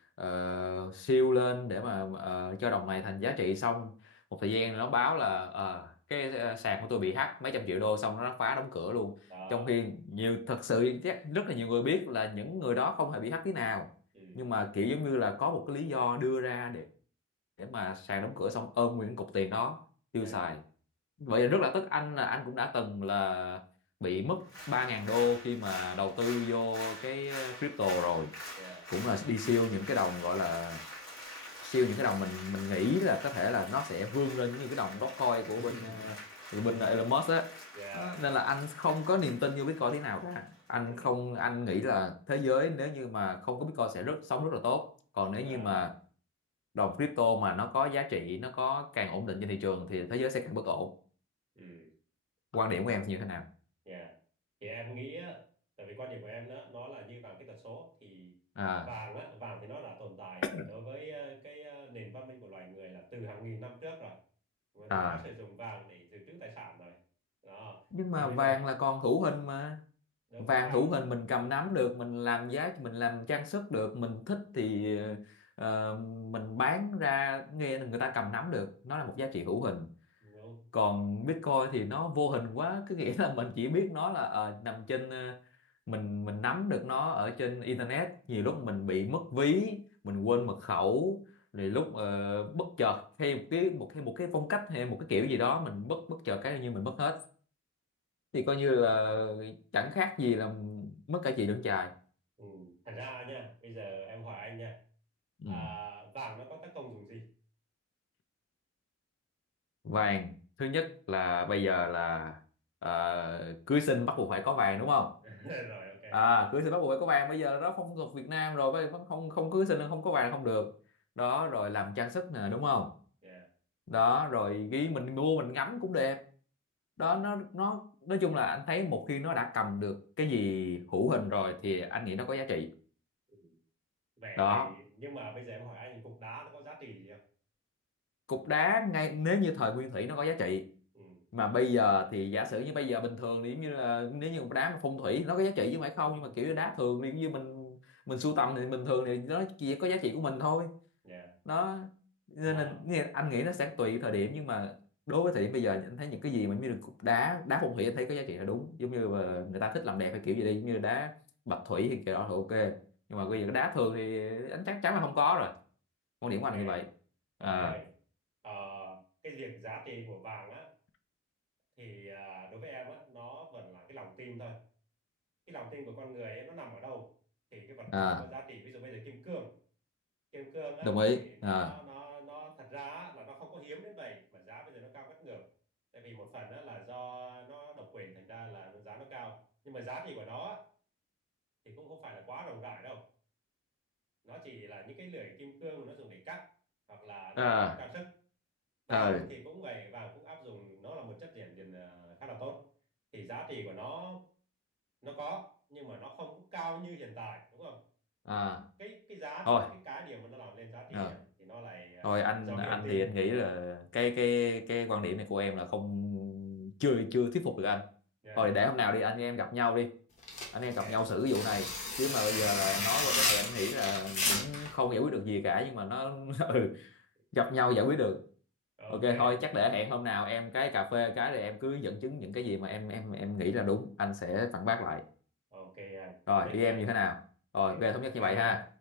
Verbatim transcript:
ờ, siêu lên để mà ờ, cho đồng này thành giá trị, xong một thời gian nó báo là ờ, cái ờ, sàn của tôi bị hack mấy trăm triệu đô, xong nó phá đóng cửa luôn. Trong Đó. khi nhiều thật sự chắc rất là nhiều người biết là những người đó không hề bị hack tí nào, Ừ. nhưng mà kiểu giống như là có một cái lý do đưa ra để để mà sàn đóng cửa, xong ôm nguyên cục tiền đó tiêu Ừ. xài. Vậy là rất là tức anh, là anh cũng đã từng là bị mất ba ngàn đô khi mà đầu tư vô cái crypto rồi, Yeah. cũng là đi siêu những cái đồng gọi là siêu những cái đồng mình mình nghĩ là có thể là nó sẽ vươn lên như cái đồng Dogecoin của bên của bên Elon Musk á. Yeah. Nên là anh không có niềm tin như Bitcoin thế nào cả. Anh không anh nghĩ là thế giới nếu như mà không có Bitcoin sẽ rất sống rất là tốt. Còn nếu như mà đồng crypto mà nó có giá trị, nó có càng ổn định trên thị trường thì thế giới sẽ càng bất ổn. Ừ. Quan điểm của em như thế nào? Yeah. Thì em nghĩ á, tại vì quan điểm của em đó nó là như vàng kỹ thuật số thì à. vàng á, vàng thì nó đã tồn tại đối với cái nền văn minh của loài người là từ hàng nghìn năm trước rồi. Người ta à. đã sử dụng vàng để dự trữ tài sản rồi. Đó. Nhưng mà vàng giờ... là con thủ hình mà. Đúng, vàng vàng thủ hình mình cầm nắm được, mình làm giá, mình làm trang sức được, mình thích thì uh, mình bán ra nghe người ta cầm nắm được, nó là một giá trị hữu hình. Đúng. Còn Bitcoin thì nó vô hình quá, cái nghĩa là mình chỉ biết nó là uh, nằm trên uh, mình mình nắm được nó ở trên internet. Nhiều lúc mình bị mất ví, mình quên mật khẩu, rồi lúc uh, bất chợt hay một cái một cái một cái phong cách hay một cái kiểu gì đó mình bất bất chợt cái như mình mất hết, thì coi như là chẳng khác gì là mất cả chị lẫn chài. Ừ. Thành ra nha, bây giờ em hỏi anh nha, ừ. à, vàng nó có tác công dùng gì? Vàng thứ nhất là bây giờ là uh, cưới xin bắt buộc phải có vàng đúng không? Rồi, okay. À, cưới xin bắt buộc phải có vàng, bây giờ đó phong tục Việt Nam rồi, không không cưới xin không có vàng không được đó. Rồi làm trang sức nè đúng không? Yeah. Đó rồi ghi mình mua mình ngắm cũng đẹp đó. Nó nó nói chung là anh thấy một khi nó đã cầm được cái gì hữu hình rồi thì anh nghĩ nó có giá trị. Vậy đó thì, nhưng mà bây giờ em hỏi anh, cục đá nó có giá trị gì không? Cục đá ngay nếu như thời nguyên thủy nó có giá trị, ừ. mà bây giờ thì giả sử như bây giờ bình thường thì như là nếu như cục đá mà phong thủy nó có giá trị chứ không phải không, nhưng mà kiểu đá thường thì như mình mình sưu tầm thì bình thường thì nó chỉ có giá trị của mình thôi. Yeah. Đó nên là à. anh nghĩ nó sẽ tùy thời điểm, nhưng mà đối với thời điểm bây giờ anh thấy những cái gì mà như cục đá đá phong thủy anh thấy có giá trị là đúng, giống như là người ta thích làm đẹp hay kiểu gì đi, như đá bạch thủy thì kiểu đó là ok, nhưng mà bây giờ cái đá thường thì anh chắc chắn là không có rồi. Quan điểm của anh okay. như vậy. À. Okay. À, cái việc giá trị của vàng á thì à, đối với em á nó vẫn là cái lòng tin thôi. Cái lòng tin của con người ấy, nó nằm ở đâu thì cái vật à. có giá trị. Ví dụ bây giờ kim cương kim cương á, đồng ý nó, à. nó nó thật ra là nó không có hiếm đến vậy mà giá bây giờ nó cao ngất ngược. Tại vì một phần đó là do nó độc quyền thành ra là giá nó cao, nhưng mà giá trị của nó thì cũng không phải là quá rộng rãi đâu. Nó chỉ là những cái lưỡi kim cương nó dùng để cắt hoặc là à. trang sức. Vàng à. thì cũng vậy, vàng cũng áp dụng, nó là một chất rèn điện khá là tốt, thì giá trị của nó nó có nhưng mà nó không cao như hiện tại, đúng không? À. cái cái giá thôi. cái cái điểm mà nó làm lên giá trị à. thì nó lại thôi anh anh thì anh nghĩ là cái cái cái quan điểm này của em là không chưa chưa thuyết phục được anh. Yeah. Thôi để hôm nào đi anh em gặp nhau đi, anh em gặp nhau xử vụ này, chứ mà bây giờ nói qua cái này anh nghĩ là cũng không giải quyết được gì cả, nhưng mà nó ừ, gặp nhau giải quyết được. Ok, okay thôi chắc để hẹn hôm nào em cái cà phê cái rồi em cứ dẫn chứng những cái gì mà em em em nghĩ là đúng, anh sẽ phản bác lại. Ok anh. Rồi ý em như thế nào? Rồi ok thống nhất như vậy ha.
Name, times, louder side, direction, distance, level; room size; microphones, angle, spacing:
voice 1, 0.2-3.9 4.3-9.2 9.5-13.9 14.3-16.9 17.6-19.8 20.1-20.6 21.2-23.6 24.0-28.3 28.9-30.8 31.6-36.2 36.5-37.5 37.9-45.9 46.7-50.9 52.5-53.5 58.6-58.9 60.5-60.6 64.9-65.2 67.9-69.8 70.4-75.2 75.6-79.9 80.7-85.4 85.9-91.2 91.5-97.2 98.3-101.9 105.4-105.7 109.8-112.4 112.8-115.1 116.1-120.7 121.2-122.9 123.9-126.2 127.0-132.7 134.4-134.7 138.3-140.7 141.3-147.8 148.1-150.7 151.5-151.9 152.3-154.7 155.1-161.1 161.5-162.8 163.1-165.5 166.2-166.8 167.4-167.7 177.9-178.2 180.8-181.7 197.4-197.8 198.9-199.2 208.3-208.6 209.5-209.7 210.9-211.1 212.0-217.8 218.4-219.9 220.5-221.7 222.0-226.9 227.3-228.2 228.9-235.0 236.3-237.1 237.5-238.6, left 5 dB, 65° left, 0.4 m, -31 dB
voice 2, 9.3-9.7 14.1-14.5 20.2-20.5 28.6-28.9 35.6-36.1 36.5-36.8 37.7-38.4 40.8-41.2 45.4-45.8 51.6-51.9 53.8-54.1 54.6-55.4 55.8-58.3 58.8-64.2 64.7-67.0 67.4-67.8 68.2-68.6 70.3-70.9 71.3-71.5 80.2-80.7 102.4-104.8 105.5-107.3 115.2-116.2 123.2-123.5 133.3-133.5 134.2-137.2 140.9-141.2 146.0-146.7 151.0-151.4 152.4-152.8 159.2-159.5 166.2-166.8 167.4-167.9 168.4-170.7 171.8-174.6 175.5-177.1 177.5-179.5 180.3-185.5 185.9-190.6 191.6-193.0 194.2-196.5 196.9-198.1 198.9-202.6 203.1-204.2 205.0-207.8 208.8-209.6 209.8-213.6 218.2-218.6 220.6-221.1 222.0-222.5 228.8-229.4 235.5-236.8 237.7-238.6, right 2 dB, 30° right, 1.3 m, -46 dB
Applause, 24.4-41.0 41.4-41.5, equal, 20° left, 1.2 m, -46 dB
sound 1, 220.2-224.7, left 3 dB, 40° left, 0.9 m, -33 dB
4.9 x 2.9 x 3.0 m
head